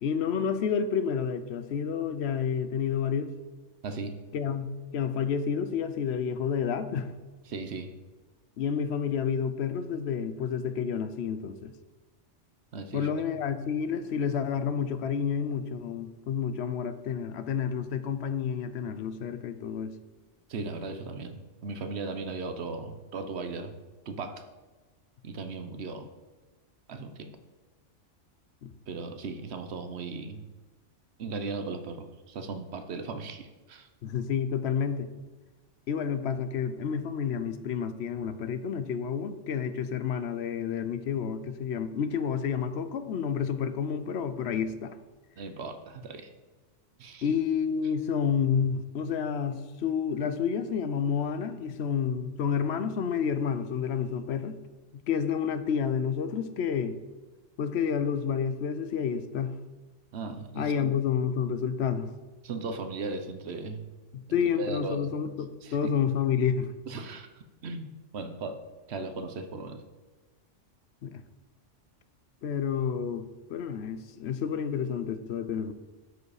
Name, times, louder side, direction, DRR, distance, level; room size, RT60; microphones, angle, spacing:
voice 1, 0.0-3.3 4.3-7.1 8.6-11.7 12.9-20.0 28.6-28.7 34.0-35.1 35.9-45.0 47.2-54.6 54.9-57.0 57.6-59.5 60.5-62.1 64.1-66.7 71.0-71.2 72.4-75.7, left 7 dB, 65° left, 11 dB, 0.9 m, -30 dB
voice 2, 3.8-4.2 7.5-7.9 12.7-13.1 20.5-23.7 24.1-24.4 25.2-26.1 26.9-27.3 28.9-30.4 31.2-33.9 45.4-46.3 47.0-47.3 60.1-60.9 62.4-63.9 64.3-65.0 65.6-65.9 66.9-68.6 68.9-69.8, right 3 dB, 65° right, 8 dB, 1.1 m, -37 dB
12.5 x 5.0 x 4.8 m, 1.3 s
omnidirectional pair, 1.3 m